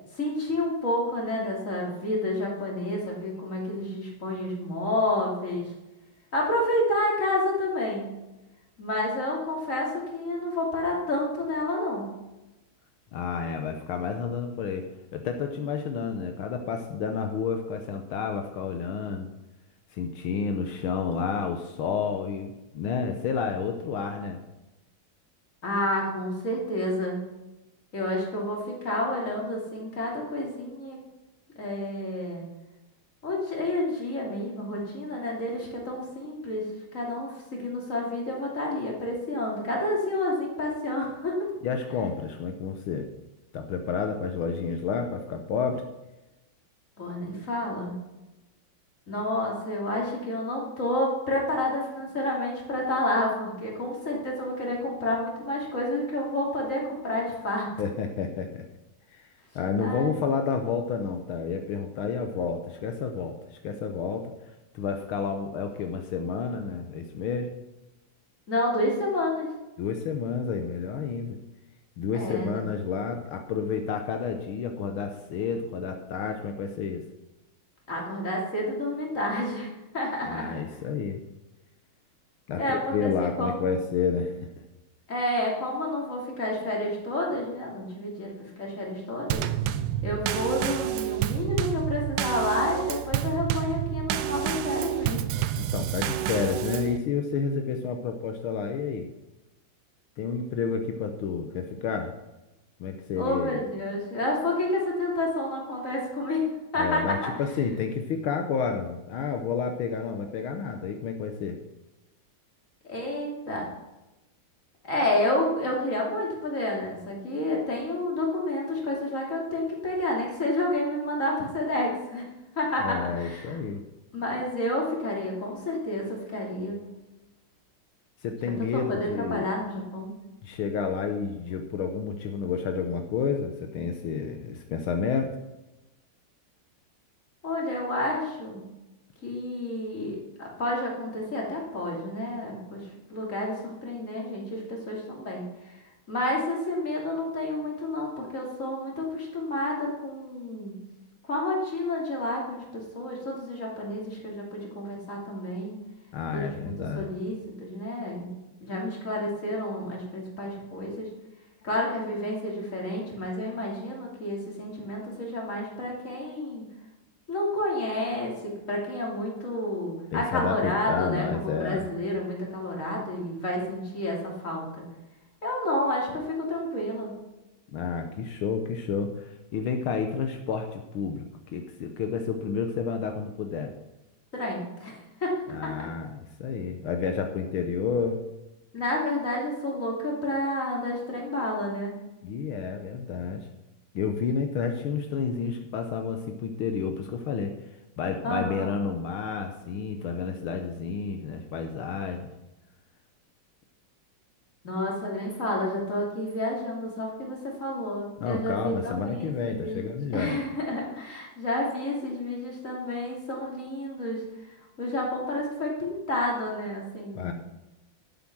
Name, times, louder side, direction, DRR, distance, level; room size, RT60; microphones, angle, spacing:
voice 1, 0.1-5.7 6.3-8.1 8.8-12.1 25.6-27.2 27.9-31.0 31.6-32.4 33.2-41.5 47.0-47.9 49.1-57.7 59.8-60.1 68.5-69.5 72.1-72.7 77.9-80.5 82.6-83.6 85.1-89.4 90.0-95.3 103.2-106.4 106.7-107.3 112.9-113.7 114.8-122.2 122.6-123.6 124.1-126.8 128.6-130.1 137.4-138.6 139.2-142.8 143.1-145.4 146.1-150.7 151.3-155.7 156.3-158.3 158.6-161.1 161.6-166.7 167.3-174.9 175.4-177.1 184.3-185.3 185.6-185.9 188.7-192.0 198.2-198.7 204.6-209.8 210.1-214.2 214.8-217.3, left 1 dB, 40° left, -2 dB, 3.3 m, -30 dB
voice 2, 13.1-14.9 15.1-19.3 19.9-24.4 41.6-43.1 43.5-45.9 57.8-58.6 59.1-59.2 59.6-64.3 64.7-67.5 69.8-71.4 72.0-77.0 80.3-81.2 82.5-84.3 95.6-99.1 100.2-102.1 102.8-103.6 106.8-111.6 122.8-123.8 128.2-129.5 130.4-135.3 156.1-157.1 170.1-171.8 177.7-181.3 181.5-183.7 185.5-188.2 192.2-193.5 194.0-197.5 198.0-202.3 208.2-210.4 217.2-217.3, left 6 dB, 85° left, 5 dB, 1.8 m, -30 dB
Drum kit / Snare drum / Bass drum, 89.3-97.0, right 11 dB, 70° right, 1.2 m, -29 dB
12.0 x 8.0 x 6.1 m, 0.99 s
omnidirectional pair, 2.2 m